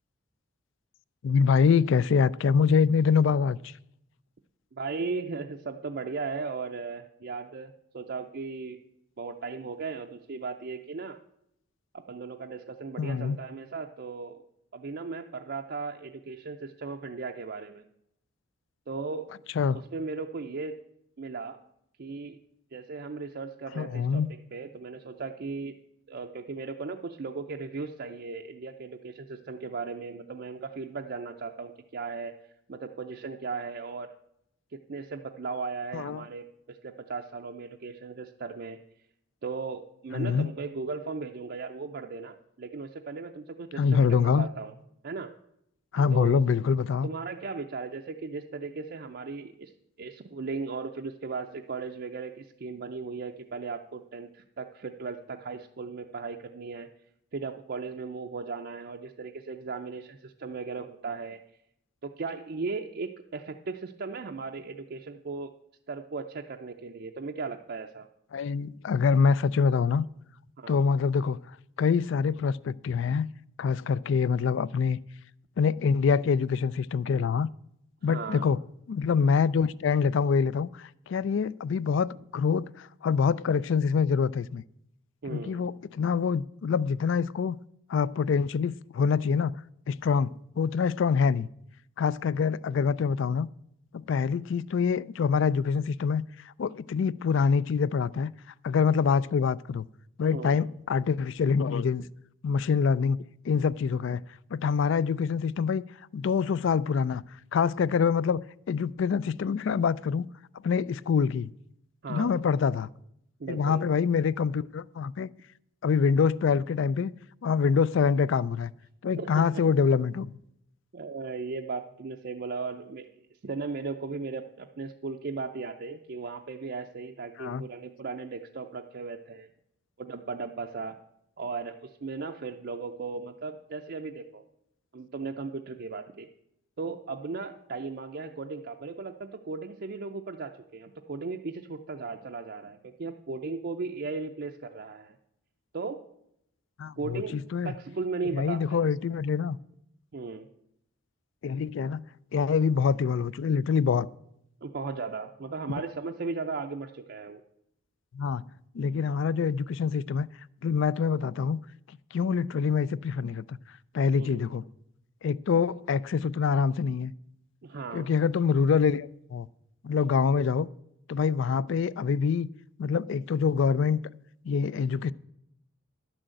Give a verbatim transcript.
और भाई कैसे याद किया मुझे इतने दिनों बाद आज? भाई सब तो बढ़िया है। और याद सोचा कि बहुत टाइम हो गए। और दूसरी बात ये कि ना, अपन दोनों का डिस्कशन बढ़िया हम्म। चलता है हमेशा। तो अभी ना मैं पढ़ रहा था एजुकेशन सिस्टम ऑफ इंडिया के बारे में। तो अच्छा। उसमें मेरे को ये मिला कि जैसे हम रिसर्च कर रहे थे इस हाँ। टॉपिक पे, तो मैंने सोचा कि अ, क्योंकि मेरे को ना कुछ लोगों के रिव्यूज चाहिए इंडिया के एजुकेशन सिस्टम के बारे में। मतलब मैं उनका फीडबैक जानना चाहता हूँ कि क्या है, मतलब पोजीशन क्या है, और कितने से बदलाव आया है हाँ। हमारे पिछले पचास सालों में एजुकेशन के स्तर में। तो मैं ना हम्म। तुमको एक गूगल फॉर्म भेजूंगा यार, वो भर देना। लेकिन उससे पहले मैं तुमसे कुछ हाँ, डिस्कस भर करना दूंगा। चाहता हूँ, है ना। हाँ, तो बोलो, बिल्कुल बताओ। तुम्हारा क्या विचार है, जैसे कि जिस तरीके से हमारी इस, स्कूलिंग और फिर उसके बाद से कॉलेज वगैरह की स्कीम बनी हुई है कि पहले आपको टेंथ तक फिर ट्वेल्थ तक हाई स्कूल में पढ़ाई करनी है, फिर आपको कॉलेज में मूव हो जाना है, और जिस तरीके से एग्जामिनेशन सिस्टम वगैरह होता है, तो क्या ये एक इफेक्टिव सिस्टम है हमारे एजुकेशन को, स्तर को अच्छा करने के लिए? तुम्हें क्या लगता है ऐसा? भाई, अगर मैं सच में बताऊँ ना, तो हाँ। मतलब देखो, कई सारे पर्सपेक्टिव हैं। खास करके मतलब अपने अपने इंडिया के एजुकेशन सिस्टम के अलावा। बट हाँ। देखो, मतलब मैं जो स्टैंड लेता हूँ वही लेता हूँ कि यार ये अभी बहुत ग्रोथ और बहुत करेक्शन इसमें जरूरत है इसमें। क्योंकि हम्म। वो इतना वो मतलब जितना इसको पोटेंशियली होना चाहिए ना, स्ट्रांग, वो उतना स्ट्रांग है नहीं। खास कर अगर अगर मैं तुम्हें बताऊं ना, तो पहली चीज तो ये जो हमारा एजुकेशन सिस्टम है, वो इतनी पुरानी चीजें पढ़ाता है। अगर मतलब आजकल बात करो, बड़े टाइम हम्म। आर्टिफिशियल इंटेलिजेंस, मशीन लर्निंग, इन सब चीजों का है। बट हमारा एजुकेशन सिस्टम भाई दो सौ साल पुराना। खास कर कर मैं मतलब एजुकेशन सिस्टम में मैं बात करूं अपने स्कूल की, तो जहाँ हाँ। मैं पढ़ता था, वहां बिल्कुल। पे भाई मेरे कंप्यूटर वहां पे अभी विंडोज ट्वेल्व के टाइम पे वहां विंडोज सेवन पे काम हो रहा है। तो भाई कहाँ से वो डेवलपमेंट हो? अ, ये बात तुमने सही बोला। और मे- इससे ना मेरे को भी मेरे अप, अपने स्कूल की बात याद है कि वहाँ पे भी ऐसे ही था कि हाँ। पुराने पुराने डेस्कटॉप रखे हुए थे, वो डब्बा डब्बा सा। और उसमें ना फिर लोगों को, मतलब जैसे अभी देखो, हम तुमने कंप्यूटर की बात की, तो अब ना टाइम आ गया है कोडिंग का। मेरे को लगता है तो कोडिंग से भी लोग ऊपर जा चुके हैं। अब तो कोडिंग भी पीछे छूटता जा चला जा रहा है, क्योंकि अब कोडिंग को भी एआई रिप्लेस कर रहा है। तो हाँ, वो कोडिंग चीज तो है। तक स्कूल में नहीं यही बताते देखो, हैं। अल्टीमेटली ना, हम्म। यही क्या है ना, एआई भी बहुत इवॉल्व हो चुके हैं, लिटरली बहुत। बहुत ज्यादा, मतलब हमारे समझ से भी ज्यादा आगे बढ़ चुका है वो। हाँ, लेकिन हमारा जो एजुकेशन सिस्टम है, मतलब मैं तुम्हें बताता हूँ कि क्यों लिटरली मैं इसे प्रीफर नहीं करता। पहली चीज हम्म। देखो, एक तो एक्सेस उतना आराम से नहीं है। हाँ। क्योंकि अगर तुम रूरल एरिया में हो, मतलब गाँव में जाओ, तो भाई वहां पे अभी भी मतलब एक तो जो गवर्नमेंट ये एजुकेशन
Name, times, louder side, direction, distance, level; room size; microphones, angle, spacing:
voice 1, 1.2-3.7 13.0-13.4 19.6-19.8 23.8-24.3 35.9-36.2 40.1-40.5 43.8-44.5 45.9-47.1 68.3-70.1 70.7-71.4 71.8-73.3 73.6-75.0 75.6-77.5 78.0-78.6 78.9-84.6 85.3-87.6 87.9-89.6 89.9-91.5 92.0-93.5 93.9-96.2 96.6-98.3 98.6-99.9 100.2-102.0 102.4-103.2 103.4-104.2 104.5-105.8 106.1-107.2 107.5-110.3 110.5-111.5 112.1-112.9 113.5-115.3 115.8-117.1 117.4-118.7 119.0-120.3 127.4-127.6 146.8-147.7 148.3-149.6 151.4-152.0 152.3-154.1 158.1-158.4 158.7-160.3 160.6-161.6 162.1-163.6 163.9-164.6 165.2-167.1 167.9-169.5 169.8-170.7 171.1-172.5 172.8-174.0 174.5-175.1, left 6 dB, 60° left, 0.3 m, -25 dB
voice 2, 4.7-8.8 9.2-11.2 11.9-14.4 14.7-17.8 18.9-19.3 19.7-20.8 21.2-21.6 22.0-22.4 22.7-25.7 26.1-34.1 34.7-38.8 39.4-44.7 45.0-45.3 45.9-46.4 47.0-49.7 50.0-56.9 57.3-61.4 62.0-65.5 65.9-68.1 70.6-70.8 78.0-78.4 85.2-85.7 100.3-100.6 112.0-112.3 113.4-113.9 119.2-119.6 120.9-123.1 123.4-129.5 130.0-131.0 131.4-134.4 134.9-136.3 136.8-145.2 145.7-146.0 147.0-147.4 147.6-148.8 150.1-150.5 154.6-157.4 164.2-164.4 167.6-168.1, right 4 dB, 50° right, 0.5 m, -37 dB
11.0 x 6.3 x 7.6 m
head